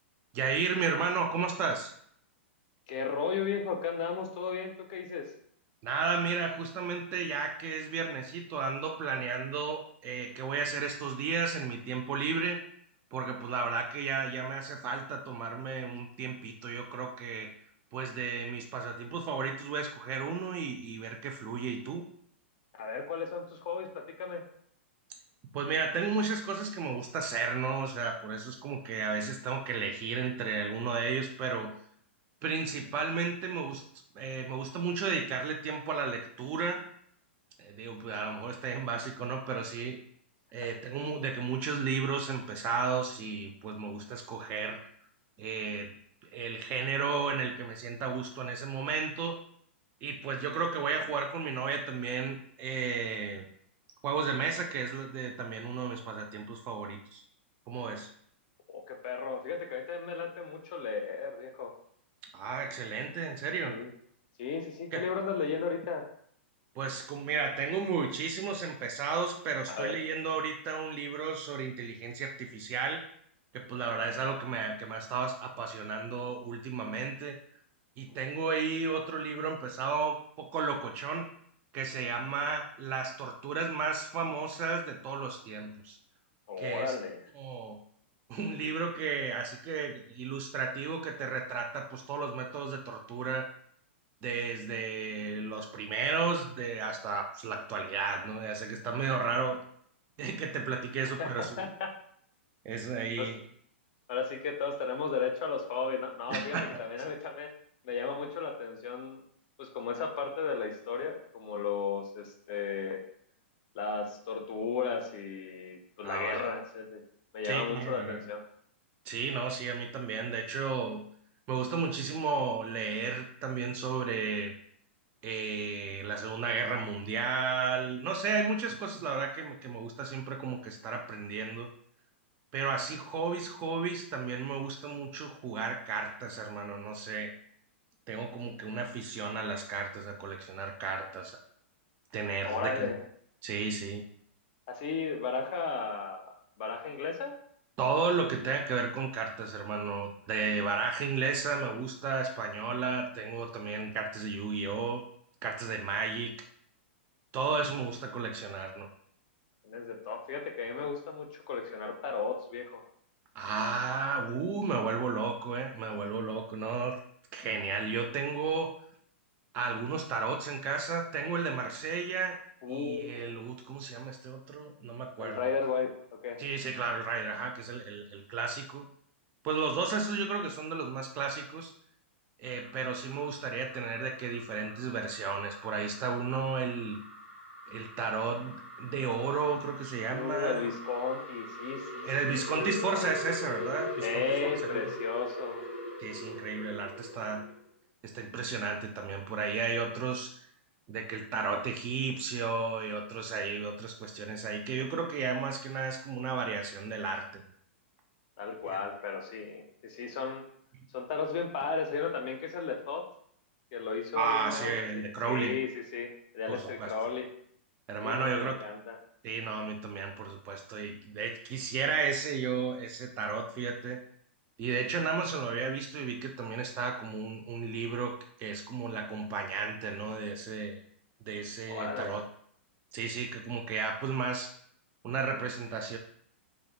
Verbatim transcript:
Yair, mi hermano, ¿cómo estás? ¿Qué rollo, viejo? Acá andamos, ¿todo bien? ¿Tú qué dices? Nada, mira, justamente ya que es viernesito, ando planeando eh, qué voy a hacer estos días en mi tiempo libre, porque pues la verdad que ya, ya me hace falta tomarme un tiempito. Yo creo que pues de mis pasatiempos favoritos voy a escoger uno y, y ver qué fluye. ¿Y tú? A ver, ¿cuáles son tus hobbies? Platícame. Pues mira, tengo muchas cosas que me gusta hacer, ¿no? O sea, por eso es como que a veces tengo que elegir entre alguno de ellos, pero principalmente me gusta, eh, me gusta mucho dedicarle tiempo a la lectura. Eh, digo, pues a lo mejor está bien básico, ¿no? Pero sí, eh, tengo mu- de que muchos libros empezados y pues me gusta escoger eh, el género en el que me sienta a gusto en ese momento. Y pues yo creo que voy a jugar con mi novia también eh, juegos de mesa, que es de- también uno de mis pasatiempos favoritos. ¿Cómo ves? Oh, qué perro. Fíjate que ahorita me late mucho leer, viejo. Ah, excelente, en serio. Sí, sí, sí, sí. ¿Qué libro ¿Qué? andas leyendo ahorita? Pues com- mira, tengo muchísimos empezados, pero A estoy ver. leyendo ahorita un libro sobre inteligencia artificial, que pues la verdad es algo que me, que me ha estado apasionando últimamente. Y tengo ahí otro libro empezado un poco locochón, que se llama Las torturas más famosas de todos los tiempos, que Órale. es como un libro que, así que ilustrativo, que te retrata pues todos los métodos de tortura desde los primeros de hasta pues, la actualidad, ¿no? Ya sé que está medio raro que te platique eso, pero sí, es Pues, ahí. ahora sí que todos tenemos derecho a los hobbies, ¿no? No, fíjate que también a mí también me llama mucho la atención, pues como esa parte de la historia, como los, este, las torturas y pues la Ah, guerra, vaya. sí, sí, me llama Sí, mucho la ujú. atención. Sí, no, sí, a mí también. De hecho, me gusta muchísimo leer también sobre eh, la Segunda Guerra Mundial. No sé, hay muchas cosas, la verdad, que, me- que me gusta siempre como que estar aprendiendo. Pero así, hobbies, hobbies, también me gusta mucho jugar cartas, hermano. No sé, tengo como que una afición a las cartas, a coleccionar cartas, a tener de Órale. que... Sí, sí. Así, baraja, baraja inglesa. Todo lo que tenga que ver con cartas, hermano. De baraja inglesa me gusta, española, tengo también cartas de Yu-Gi-Oh, cartas de Magic. Todo eso me gusta coleccionar, ¿no? Tienes de todo. Fíjate que a mí me gusta mucho coleccionar tarots, viejo. Ah, uh, me vuelvo loco, eh. Me vuelvo loco, no. Genial. Yo tengo algunos tarots en casa. Tengo el de Marsella y el, Uh, uh, ¿cómo se llama este otro? No me el acuerdo. Rider White, ok. Sí, sí, claro, el Rider, ajá, que es el, el- el clásico. Pues los dos esos yo creo que son de los más clásicos, eh, pero sí me gustaría tener de que diferentes versiones. Por ahí está uno, el, el tarot de oro, creo que se Uh, el llama. Visconti, sí, sí, El sí, Visconti sí. Sforza es ese, ¿verdad? Visconti Sforza. ¡Eh, precioso! Sí, sí, increíble, el arte está, está impresionante también. Por ahí hay otros de que el tarot egipcio y otros ahí, otras cuestiones ahí, que yo creo que ya más que nada es como una variación del arte. Tal cual, pero sí, sí, sí, son, son tarots bien padres. Hay uno también que es el de Thoth, que lo hizo Ah, sí, el de uno. Sí, Crowley, sí, sí, de por Aleister supuesto. Crowley. Sí, Hermano, no, yo me creo que... encanta. Sí, no, a mí también, por supuesto. Y de hecho, quisiera ese yo, ese tarot, fíjate. Y de hecho en Amazon lo había visto y vi que también estaba como un, un libro que es como el acompañante, ¿no? De ese, de ese Órale. tarot. Sí, sí, que como que ya pues más una representación.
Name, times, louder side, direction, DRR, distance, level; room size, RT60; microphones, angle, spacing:
voice 1, 0.3-1.9 5.8-12.6 13.1-17.5 17.9-22.0 25.5-31.7 32.4-33.8 34.1-36.9 37.6-40.0 40.5-44.8 45.4-49.4 50.0-53.5 54.0-57.2 57.7-58.1 62.3-63.8 64.9-65.0 66.8-73.1 73.5-77.4 78.0-81.3 81.7-86.0 86.6-87.0 87.3-87.8 88.3-93.5 94.2-99.6 100.2-101.6 102.6-103.4 106.3-106.8 116.0-116.5 117.4-118.2 119.1-121.0 121.5-124.5 125.2-131.7 132.5-137.3 138.1-141.4 142.1-142.9 143.4-144.0 147.8-155.1 155.4-156.4 157.3-158.9 163.4-167.0 167.3-168.8 169.5-172.4 172.7-175.4 176.4-178.9 179.4-181.7 182.4-187.0 187.7-190.7 192.0-194.2 194.7-194.8 196.0-197.5 198.0-200.4 200.9-207.4 208.6-208.8 214.2-215.6 216.5-216.9 217.9-218.5 219.2-224.0 224.6-230.8 231.3-232.2 232.9-234.5 235.0-236.0, right 5 dB, 30° right, 3 dB, 0.3 m, -33 dB
voice 2, 2.9-5.2 22.8-24.4 40.6-40.7 58.7-61.8 63.6-63.9 64.4-66.1 69.7-69.9 73.9-74.2 86.5-87.2 101.2-101.3 101.6-101.9 103.2-103.3 104.1-107.6 107.8-109.2 109.6-113.0 113.7-117.0 117.3-118.4 142.4-143.0 144.7-147.3 159.6-162.8 172.6-173.3 175.2-176.4 190.1-193.1 194.0-195.6 208.4-210.4 210.9-213.0 213.7-217.3 218.0-219.0 231.7-232.2, left 5 dB, 45° left, 3 dB, 0.4 m, -35 dB
sound 1, 182.5-197.6, left 1 dB, 85° left, 0.6 m, -41 dB
2.4 x 2.0 x 2.8 m, 0.63 s
figure-of-eight pair, 105°, 7 cm